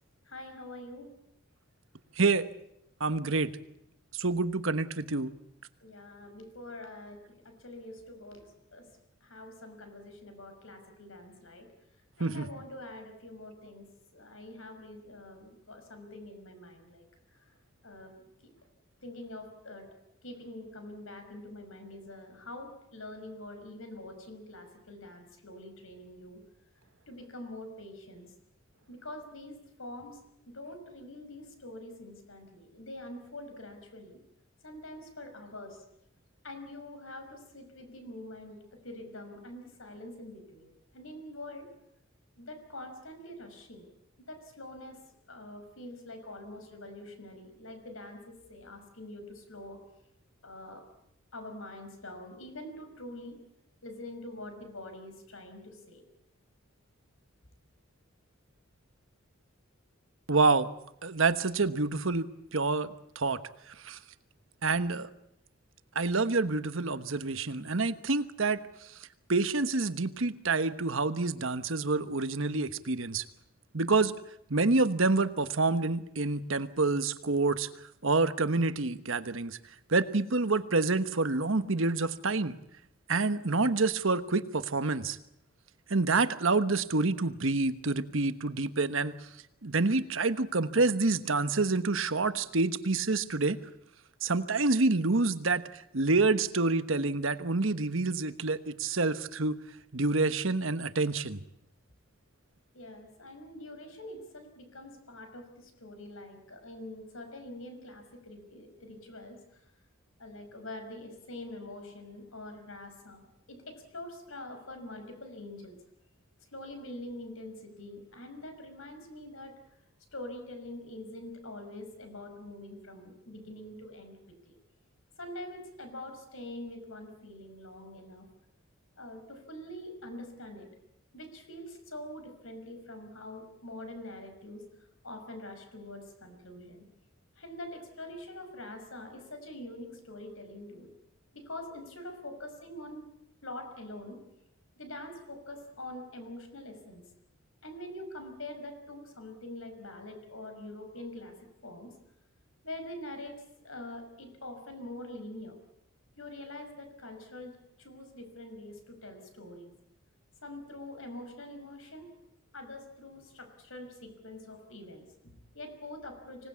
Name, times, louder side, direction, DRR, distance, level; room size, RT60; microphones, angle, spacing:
voice 1, 0.3-1.1 5.8-8.4 8.7-8.9 9.2-11.7 12.2-17.0 17.8-18.1 19.0-19.9 20.2-26.4 27.1-28.3 28.9-30.2 30.5-34.2 34.6-35.8 36.4-41.7 42.4-43.9 44.3-45.0 45.3-49.8 50.4-50.8 51.3-53.4 53.8-56.0 102.7-109.4 110.2-115.8 116.5-119.5 120.1-124.2 124.4-124.6 125.2-128.3 129.0-130.7 131.1-134.6 135.0-136.8 137.4-140.9 141.3-143.1 143.4-144.2 144.8-147.0 147.6-151.9 152.6-155.5 156.1-159.7 160.4-162.1 162.5-166.5, left 1 dB, 70° left, 7 dB, 5.8 m, -45 dB
voice 2, 2.2-2.5 3.0-3.5 4.1-5.3 12.2-12.5 60.3-60.7 61.0-62.9 63.1-63.4 63.7-64.0 64.6-65.1 65.9-68.6 69.3-73.2 73.7-74.1 74.5-77.7 78.0-79.6 79.9-82.5 83.1-85.2 85.9-89.2 89.6-93.6 94.2-99.6 99.9-101.4, right 3 dB, 65° right, 12 dB, 1.2 m, -27 dB
25.5 x 19.0 x 8.5 m, 0.80 s
head